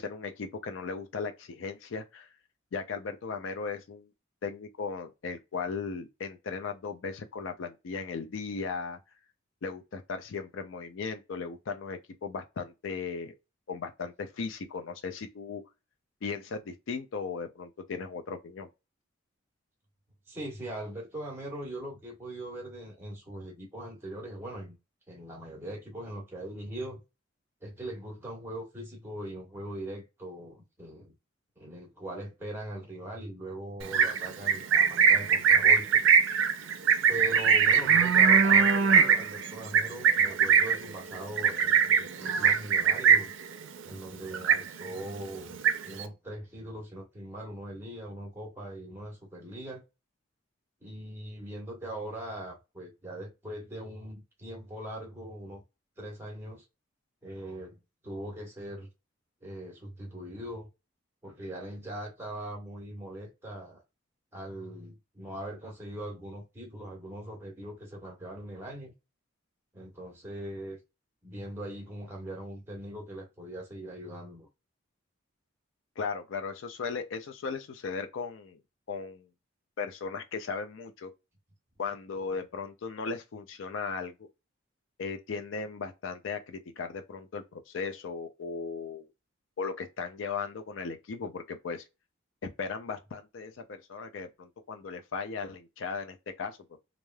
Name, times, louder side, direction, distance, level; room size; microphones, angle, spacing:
voice 1, 0.0-2.3 2.7-4.1 4.4-9.0 9.6-13.3 13.7-15.6 16.2-18.7 76.0-78.6 78.9-79.3 79.8-81.1 81.8-84.3 85.0-89.1 89.6-91.8 92.6-96.6, left 5 dB, 75° left, 0.4 m, -37 dB
voice 2, 20.3-24.8 25.1-27.0 27.6-31.1 31.6-36.0 37.1-43.3 43.8-45.6 45.8-49.8 50.8-55.6 56.0-56.6 57.2-57.8 58.0-58.9 59.4-60.7 61.2-63.8 64.3-68.9 69.7-70.8 71.2-74.5, right 1 dB, 10° right, 1.2 m, -41 dB
Livestock farm animals working animals, 33.8-43.4 43.8-44.1 44.3-45.0 45.3-46.0, right 6 dB, 70° right, 0.4 m, -22 dB
3.2 x 2.4 x 2.2 m
head